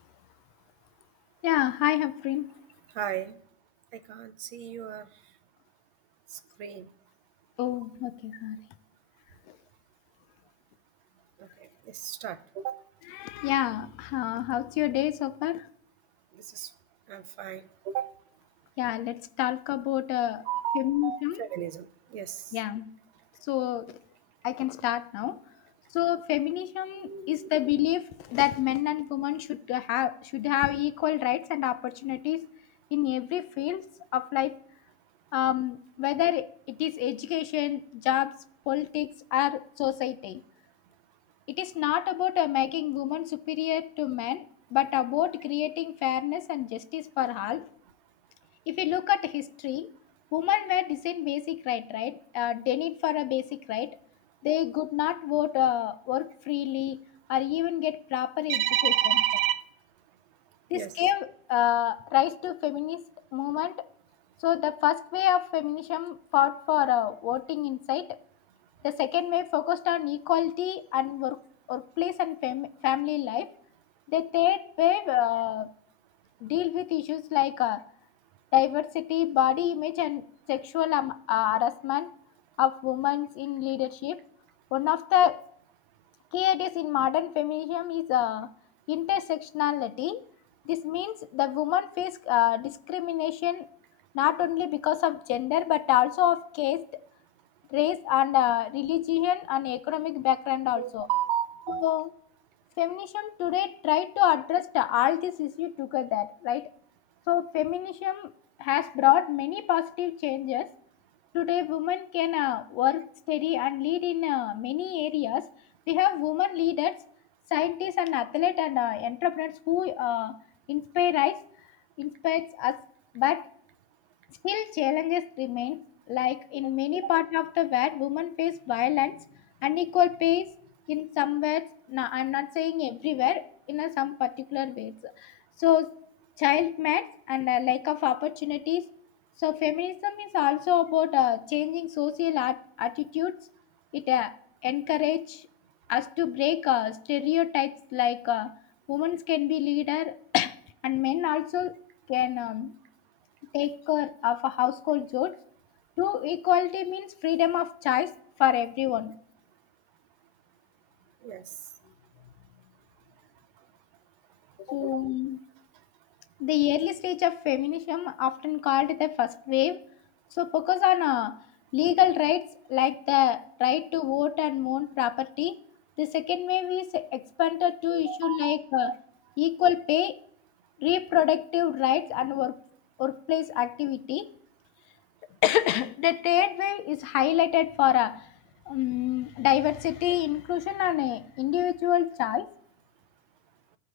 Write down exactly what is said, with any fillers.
Yeah, hi Humphrey. Hi, I can't see your screen. Oh, okay, sorry. Okay, let's start. Yeah, uh, how's your day so far? This is, I'm fine. Yeah, let's talk about uh, feminism. Feminism, yes. Yeah, so I can start now. So feminism is the belief that men and women should have should have equal rights and opportunities in every fields of life, um, whether it is education, jobs, politics, or society. It is not about uh, making women superior to men, but about creating fairness and justice for all. If you look at history, women were designed basic right, right? Uh, they need for a basic right. They could not vote, uh, work freely, or even get proper education. This Yes, gave uh, rise to feminist movement. So the first way of feminism fought for uh, voting insight. The second way focused on equality and work, workplace and fam- family life. The third way uh, deal with issues like uh, diversity, body image, and sexual um, uh, harassment of women in leadership. One of the key ideas in modern feminism is uh, intersectionality. This means the woman face uh, discrimination not only because of gender but also of caste, race, and uh, religion and economic background also. So, feminism today try to address the, all these issues together, right? So, feminism has brought many positive changes. Today, women can uh, work steady and lead in uh, many areas. We have women leaders, scientists, and athletes and uh, entrepreneurs who uh, inspire us, inspires us. But still, challenges remain. Like in many parts of the world, women face violence, unequal pay in some ways. No, I'm not saying everywhere. In a, some particular ways. So, child marriage and a lack of opportunities. So, feminism is also about uh, changing social at- attitudes. It uh, encourage us to break uh, stereotypes like uh, women can be leader and men also can. Um, take care of a household chores. True equality means freedom of choice for everyone. yes. So, the early stage of feminism, often called the first wave, so focus on uh, legal rights like the right to vote and own property. The second wave is expanded to issues like uh, equal pay, reproductive rights, and work, workplace activity. The third wave is highlighted for uh, um, diversity, inclusion, and uh, individual choice.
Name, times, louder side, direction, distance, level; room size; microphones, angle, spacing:
voice 1, 1.4-2.5 7.6-8.6 13.1-15.7 18.8-20.4 20.7-21.5 22.5-22.9 23.5-23.9 24.4-25.4 25.9-32.5 32.9-34.6 35.3-38.4 38.7-40.4 41.5-44.4 44.7-47.7 48.7-49.9 50.3-54.0 54.4-57.0 57.3-58.9 60.7-63.0 63.3-63.9 64.4-68.2 68.8-71.4 71.7-73.5 74.1-75.7 76.4-77.8 78.5-82.1 82.6-84.2 84.7-85.4 86.3-88.5 88.9-90.2 90.7-93.7 94.1-96.9 97.7-101.1 101.8-102.1 102.8-106.7 107.3-108.3 108.6-110.7 111.3-115.5 115.9-117.0 117.5-120.4 120.7-121.4 122.0-122.8 123.1-123.5 124.4-129.2 129.6-130.5 130.9-135.3 135.6-136.0 136.4-138.9 139.4-143.4 143.9-144.4 144.6-145.4 145.9-148.5 148.9-150.6 150.8-151.8 152.1-152.7 153.5-155.4 156.0-159.2 164.7-165.4 166.4-169.8 170.4-171.4 171.7-175.6 176.0-178.9 179.4-180.2 180.8-182.6 183.0-184.3 185.4-188.3 188.7-192.5, left 13 dB, 45° left, 0.6 m, -27 dB
voice 2, 2.9-3.4 3.9-5.1 6.6-6.9 11.4-11.7 11.9-12.8 16.5-16.7 17.1-18.1 20.5-22.4 26.9-27.5 58.5-59.6 60.7-60.9 100.8-101.9 161.2-161.4 164.8-165.0 177.9-178.9, right 11 dB, 60° right, 0.8 m, -31 dB
14.0 x 4.7 x 3.1 m
hypercardioid pair, 110°, 31 cm